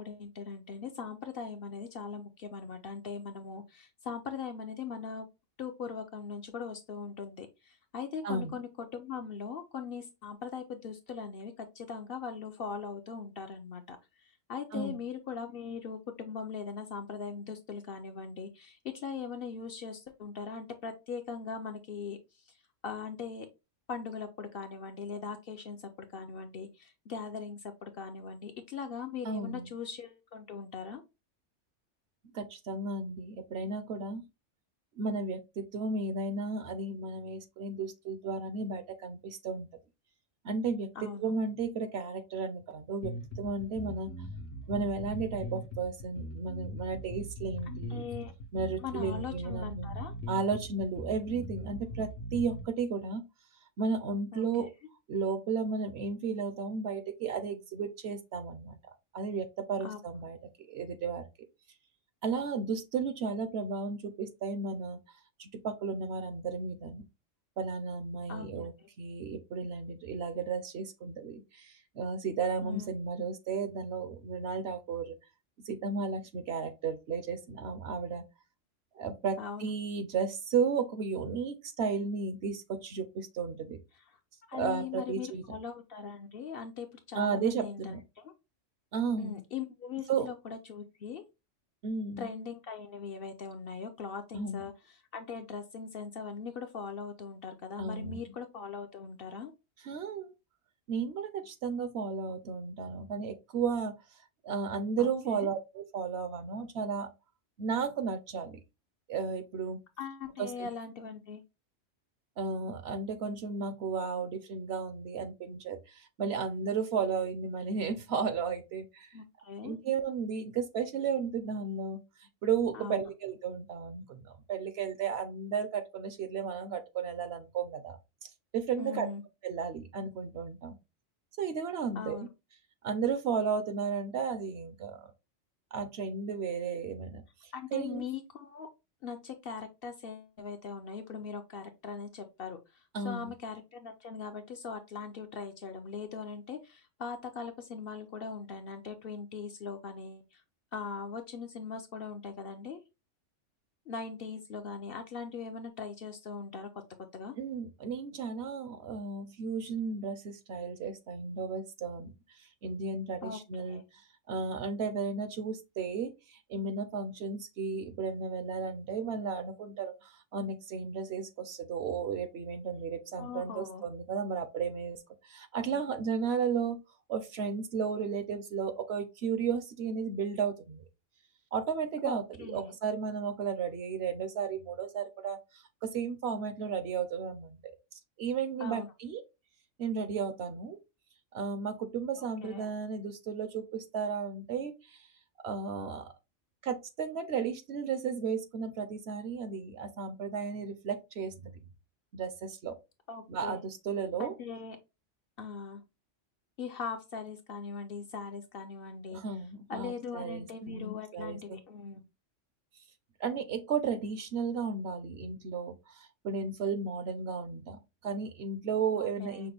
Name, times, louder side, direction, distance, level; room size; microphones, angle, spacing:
voice 1, 0.0-5.3 5.6-22.2 22.8-23.5 23.9-31.0 41.0-41.3 47.7-48.3 48.8-50.1 54.3-54.7 59.8-60.0 68.3-68.9 72.6-72.8 79.4-79.7 84.5-87.9 88.2-88.3 89.2-91.2 92.2-94.7 95.1-99.5 105.0-105.1 105.4-105.5 110.0-111.4 119.1-119.8 122.7-123.1 128.8-129.2 131.9-132.3 137.5-138.7 139.0-150.4 150.7-152.8 153.9-156.7 157.1-157.4 163.2-163.4 163.6-163.8 173.2-173.8 182.0-182.7 188.6-188.9 192.1-192.7 203.1-203.6 204.2-204.8 205.4-205.8 206.6-209.2 209.7-212.0 219.0-219.5, left 6 dB, 60° left, 0.7 m, -40 dB
voice 2, 8.2-8.6 14.7-15.0 29.2-29.7 32.3-34.3 35.0-39.7 40.4-40.9 41.2-44.1 44.7-48.0 48.5-49.9 50.3-53.2 53.8-54.7 55.1-58.8 59.1-61.2 62.2-65.0 65.4-67.0 67.6-75.2 75.7-78.2 78.9-83.8 84.5-85.4 87.1-88.0 88.9-89.4 90.1-90.3 91.8-92.3 94.3-94.6 97.8-98.2 99.8-100.3 100.9-103.9 104.4-107.1 107.6-108.6 109.1-109.8 110.4-110.7 112.4-119.2 119.6-129.1 129.4-130.7 131.4-132.3 132.8-135.1 135.7-138.0 142.9-143.3 157.4-163.8 164.3-175.0 175.2-176.8 177.1-180.8 181.5-187.6 187.9-189.2 189.8-190.8 191.3-195.1 195.4-196.1 196.6-201.6 202.1-202.7 203.3-204.3 209.1-211.6 213.2-219.5, right 5 dB, 65° right, 0.8 m, -34 dB
sound 1, 43.0-52.6, equal, 80° left, 1.3 m, -40 dB
5.7 x 2.1 x 3.2 m
omnidirectional pair, 1.3 m